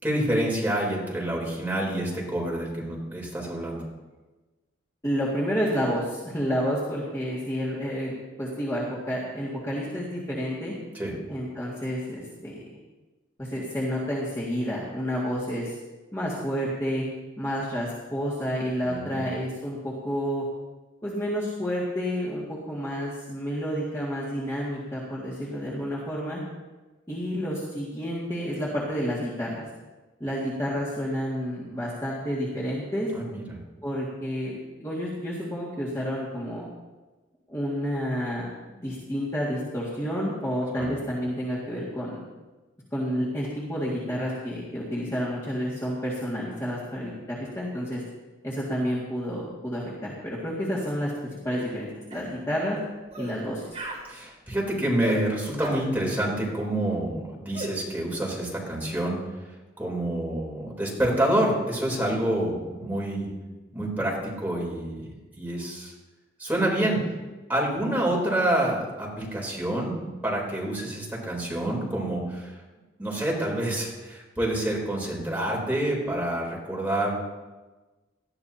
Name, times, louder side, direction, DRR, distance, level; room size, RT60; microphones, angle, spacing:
voice 1, 0.0-3.8 10.9-11.1 18.8-19.2 33.1-33.4 40.7-40.9 54.1-59.2 59.8-63.3 63.7-65.1 65.4-65.9 66.4-67.0 67.5-72.5 73.0-77.2, right 1 dB, 10° right, -3 dB, 3.7 m, -27 dB
voice 2, 5.0-8.1 8.4-10.7 11.3-12.6 13.4-15.7 16.1-17.0 17.4-20.4 21.0-26.4 27.1-29.6 30.2-33.1 33.8-36.7 37.5-38.5 38.8-42.2 42.9-48.0 48.4-51.1 51.4-52.8 53.2-53.8, equal, 15° left, -7 dB, 2.1 m, -30 dB
sound 1, 51.6-51.7 52.1-52.3 53.1-53.4 53.7-54.0 55.0-55.2 55.6-55.8 57.5-57.7, right 1 dB, 35° right, 3.1 m, -34 dB
19.0 x 13.0 x 2.9 m, 1.2 s
head